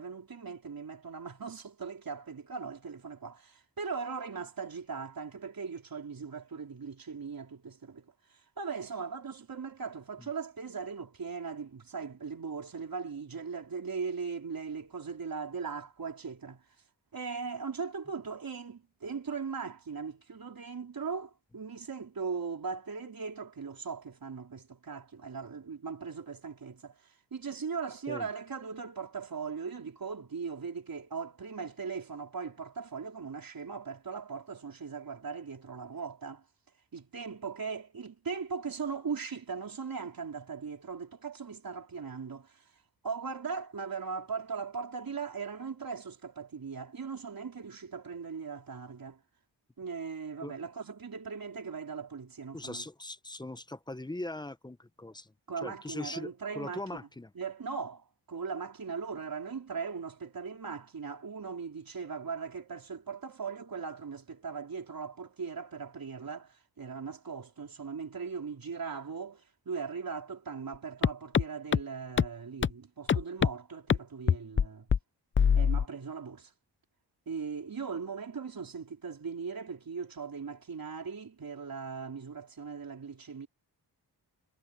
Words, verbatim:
è venuto in mente, mi metto una mano sotto le chiappe e dico, ah no, il telefono è qua. Però ero rimasta agitata, anche perché io ho il misuratore di glicemia, tutte queste robe qua. Vabbè, insomma, vado al supermercato, faccio la spesa, arrivo piena di, sai, le borse, le valigie, le, le- le- le- le cose della- dell'acqua, eccetera. E a un certo punto en- entro in macchina, mi chiudo dentro, mi sento battere dietro, che lo so che fanno questo cacchio, mi hanno preso per stanchezza. Dice, signora, signora, Sì. le è caduto il portafoglio. Io dico, oddio, vedi che ho prima il telefono, poi il portafoglio, come una scema, ho aperto la porta, sono scesa a guardare dietro la ruota. Il tempo che, il tempo che sono uscita, non sono neanche andata dietro, ho detto, cazzo, mi sta rappianendo. Ho guardato, ma avevano aperto la porta di là, erano in tre e sono scappati via. Io non sono neanche riuscita a prendergli la targa. Eh, vabbè, la cosa più deprimente è che vai dalla polizia, non Scusa, fanno. so- so- sono scappati via con che cosa? Con la Cioè, tu sei macchina, erano uscito in tre in con la tua macchina. macchina? Eh, no, con la macchina loro erano in tre, uno aspettava in macchina, uno mi diceva guarda che hai perso il portafoglio, quell'altro mi aspettava dietro la portiera per aprirla, era nascosto, insomma, mentre io mi giravo, lui è arrivato, tang, mi ha aperto la portiera del eh, lì, il posto del morto e ha tirato via il... e mi ha preso la borsa. E io al momento mi sono sentita svenire perché io ho dei macchinari per la misurazione della glicemia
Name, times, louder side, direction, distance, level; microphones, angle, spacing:
voice 1, 0.0-16.6 17.1-36.5 36.9-49.2 49.8-52.8 55.5-56.8 57.4-74.9 75.5-76.5 77.3-83.5, right 5 dB, 55° right, 3.9 m, -39 dB
voice 2, 52.5-55.3 55.6-57.3, left 2 dB, 10° left, 0.8 m, -40 dB
sound 1, 71.0-71.1 71.3-71.4 71.7-71.8 72.2-72.3 72.6-72.7 73.1-73.5 73.9-74.0 74.3-74.6 74.9-75.0 75.4-75.8, left 7 dB, 30° left, 0.4 m, -23 dB
wide cardioid pair, 105°, 41 cm